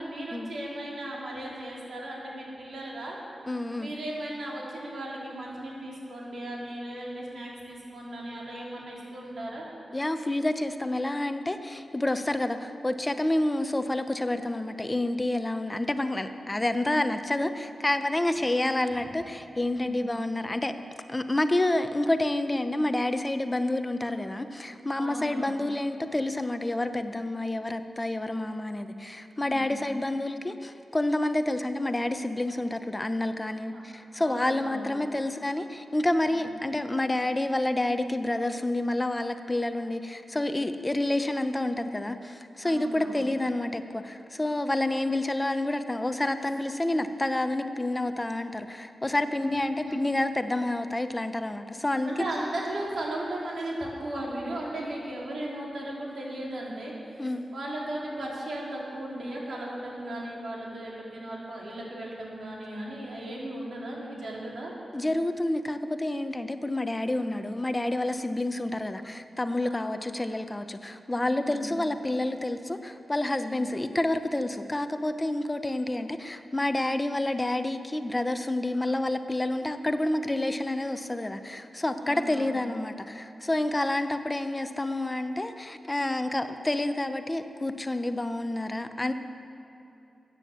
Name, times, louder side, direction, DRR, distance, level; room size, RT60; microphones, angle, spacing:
voice 1, 0.0-3.2 3.7-9.7 19.8-20.0 25.0-25.6 29.3-29.8 33.7-33.8 34.2-34.9 36.3-36.5 42.6-43.2 49.4-50.0 52.0-64.7 69.6-69.9 71.1-71.6 73.5-73.7 82.0-82.5, right 1 dB, 70° right, -4 dB, 3.7 m, -36 dB
voice 2, 3.5-3.9 9.9-20.7 21.1-52.2 56.7-56.8 57.2-57.4 64.9-89.1, left 1 dB, 20° left, 9 dB, 0.7 m, -29 dB
14.0 x 9.3 x 7.4 m, 2.9 s
cardioid pair, 60°, 0 cm